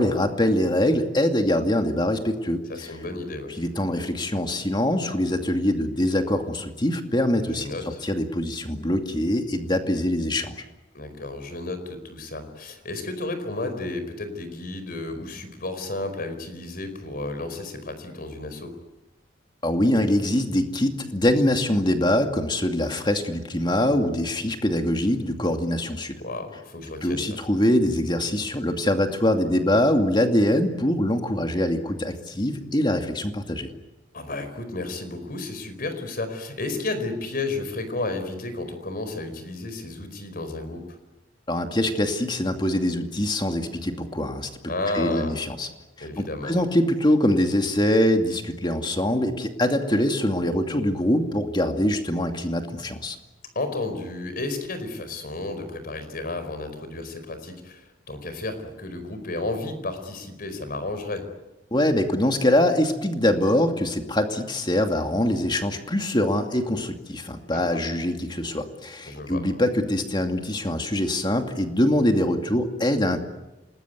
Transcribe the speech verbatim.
Les rappels, les règles aident à garder un débat respectueux. Ça, c'est une bonne idée, oui. Puis les temps de réflexion en silence ou les ateliers de désaccord constructif permettent Je aussi de note. sortir des positions bloquées et d'apaiser les échanges. D'accord, je note tout ça. Est-ce que tu aurais pour moi des peut-être des guides euh, ou supports simples à utiliser pour euh, lancer ces pratiques dans une asso? Alors oui, hein, il existe des kits d'animation de débat comme ceux de la fresque du climat ou des fiches pédagogiques de coordination sud. Waouh, faut que je Tu peux retienne aussi ça. trouver des exercices sur l'observatoire des débats ou l'A D N pour l'encourager à l'écoute active et la réflexion partagée. Ah bah écoute, merci beaucoup, c'est super tout ça. Et est-ce qu'il y a des pièges fréquents à éviter quand on commence à utiliser ces outils dans un groupe? Alors un piège classique, c'est d'imposer des outils sans expliquer pourquoi, hein, ce qui peut créer de la Ah, méfiance. Donc évidemment. présente-les plutôt comme des essais, discute-les ensemble et puis adapte-les selon les retours du groupe pour garder justement un climat de confiance. Entendu. Et est-ce qu'il y a des façons de préparer le terrain avant d'introduire ces pratiques? Tant qu'à faire pour que le groupe ait envie de participer, ça m'arrangerait. Ouais, bah écoute, dans ce cas-là, explique d'abord que ces pratiques servent à rendre les échanges plus sereins et constructifs, hein, pas à juger qui que ce soit. Je Et vois. n'oublie pas que tester un outil sur un sujet simple et demander des retours aide à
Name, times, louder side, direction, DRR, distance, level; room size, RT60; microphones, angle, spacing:
voice 1, 0.0-2.6 3.6-7.7 8.0-10.6 19.6-26.2 27.0-33.7 41.5-44.5 44.9-45.7 46.2-53.2 61.7-73.2, left 1 dB, 25° left, 5 dB, 2.5 m, -23 dB
voice 2, 2.7-3.5 7.5-8.0 10.9-18.7 26.2-27.4 34.1-41.0 44.7-45.4 46.0-46.6 53.5-61.2 67.5-67.8 69.1-69.4, left 2 dB, 55° left, 9 dB, 4.7 m, -32 dB
28.0 x 20.5 x 9.4 m, 1.0 s
head